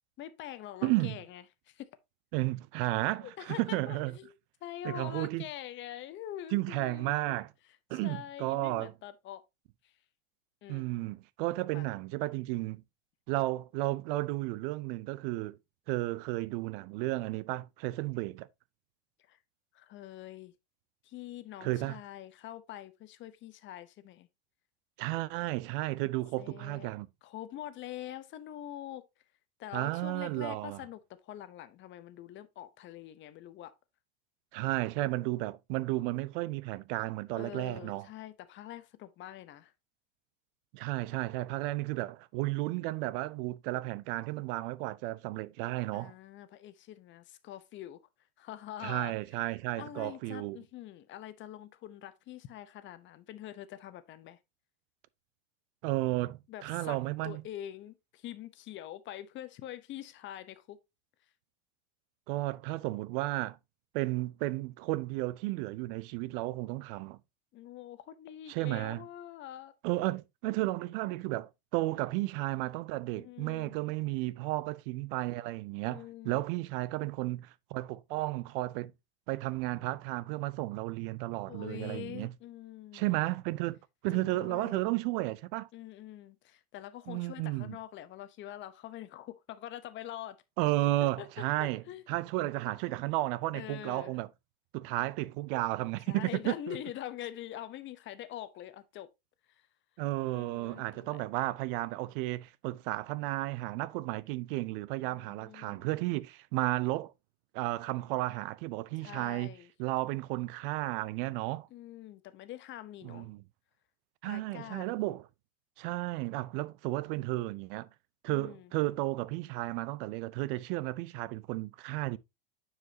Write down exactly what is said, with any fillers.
ไม่แปลกหรอกเราแก่ไง เองหา ใช่ก็เป็นเพราะเราคำพูดที่แก่ไง ทิ่มแทงมาก ใช่ ก็ไม่เหมือนตอนออกอืมอืมก็ถ้าเป็นหนังใช่ป่ะจริงๆเราเราเราดูอยู่เรื่องหนึ่งก็คือเธอเคยดูหนังเรื่องอันนี้ป่ะ Prison Break อ่ะเคยที่น้องเคยป่ะชายเข้าไปเพื่อช่วยพี่ชายใช่ไหมใช่ใช่เธอดูคเซรบทุกภาคยังครบหมดแล้วสนุกแต่อ่าว่าช่วงแรหรอกๆก็สนุกแต่พอหลังๆทำไมมันดูเริ่มออกทะเลไงไม่รู้อะใช่ใช่มันดูแบบมันดูมันไม่ค่อยมีแผนการเหมือนตอเออนแรกๆเนาะ ใช่แต่ภาคแรกสนุกมากเลยนะใช่ใช่ใช่ภาคแรกนี่คือแบบโอ้ยลุ้นกันแบบว่าดูแต่ละแผนการที่มันวางไว้กว่าจะสำเร็จได้อ่าเนาะพระเอกชื่ออะไรนะสกอร์ฟิลฮ่าฮ่าใช่ใช่ใช่อะไรสกอร์ฟิลจะอือหืออะไรจะลงทุนรักพี่ชายขนาดนั้นเป็นเธอเธอจะทำแบบนั้นไหม เออแบบถ้าเราสั่งไม่มั่นตัวเองพิมพ์เขียวไปเพื่อช่วยพี่ชายในคุกก็ถ้าสมมุติว่าเป็นเป็นคนเดียวที่เหลืออยู่ในชีวิตเราก็คงต้องทำอะโอ้โหคนดีอีกใช่ไหมแล้วอะเออเออแล้วเธอลองนึกภาพนี่คือแบบโตกับพี่ชายมาตั้งแต่เด็กอืแม่ก็ไม่มมีพ่อก็ทิ้งไปอะไรอย่างเงี้ยอืแล้วพี่ชายมก็เป็นคนคอยปกป้องคอยไปไปทำงานพาร์ทไทม์เพื่อมาส่งเราเรียนตลอดเลโอ้ยยอะไรอย่างเงี้ยอืใช่ไหมมเป็นเธอเป็นจริงเธอเธอเราด้วยว่าเธอต้องช่วยอ่ะใช่ปะอืมอืมแต่เราก็คอืงช่วยจากข้างนอกม แหละเพราะเราคิดว่าเราเข้าไปในคุกเราก็น่าจะไม่รอด เออใช่ถ้าช่วยเราจะหาช่วยจากข้างนอกนะเพราะเอในคุกเราก็คงแบบอสุดท้ายติดคุกยาวทำไง ใช่นั่นดีทำไงดีเอาไม่มีใครได้ออกเลยเอาจบ เอออืมอาจจะต้องแต่แบบว่าพยายามแบบโอเคปรึกษาทนายหานักกฎหมายเก่งๆหรือพยายามหาหลักฐานเพื่อที่มาลบเอ่อคำคอรหาที่บอกว่าพี่ใช่ ชายเราเป็นคนฆ่าอะไรเงี้ยเนาะอืมแต่ไม่ได้ทำนี่เนาะอืม ใช่ร้ายกาจใช่แล้วบอกใช่แบบแล้วสมมติว่าเป็นเธออย่างเงี้ยเธออืมเธอโตกับพี่ชายมาตั้งแต่เล็กอะเธอจะเชื่อไหมพี่ชายเป็นคนฆ่าจริง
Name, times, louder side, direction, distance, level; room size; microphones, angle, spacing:
voice 1, 0.2-1.9 3.1-4.3 4.6-7.4 8.0-9.4 9.8-9.9 10.6-10.9 11.7-11.9 19.3-19.4 19.7-20.5 21.0-24.3 26.4-26.9 27.2-29.0 29.6-33.7 37.4-39.7 45.9-48.0 48.4-49.1 49.5-54.4 56.5-57.0 57.2-60.8 67.5-69.7 73.1-73.8 75.8-76.4 81.5-83.1 84.1-84.9 85.7-90.4 91.2-91.3 91.6-92.0 93.5-94.2 96.1-99.1 100.3-101.2 105.0-105.9 108.9-109.7 111.7-113.3 114.2-114.9 118.3-118.7, left 12 dB, 35° left, 0.8 m, -45 dB
voice 2, 0.8-1.2 2.3-4.1 4.8-5.5 6.5-7.5 7.9-8.9 10.7-12.8 13.3-15.6 15.9-18.5 21.6-22.0 25.0-27.1 29.7-30.8 34.5-38.1 40.7-46.1 48.8-50.6 55.8-57.4 62.3-63.6 63.9-67.2 68.5-69.0 69.8-78.9 79.3-82.3 82.9-83.8 84.0-85.7 87.1-87.8 90.6-94.3 94.7-96.8 100.0-107.1 107.5-109.5 109.8-111.7 113.0-113.4 114.2-115.2 115.8-117.9 118.2-122.2, right 19 dB, 55° right, 0.5 m, -33 dB
9.3 x 4.8 x 2.7 m
supercardioid pair, 125°, 32 cm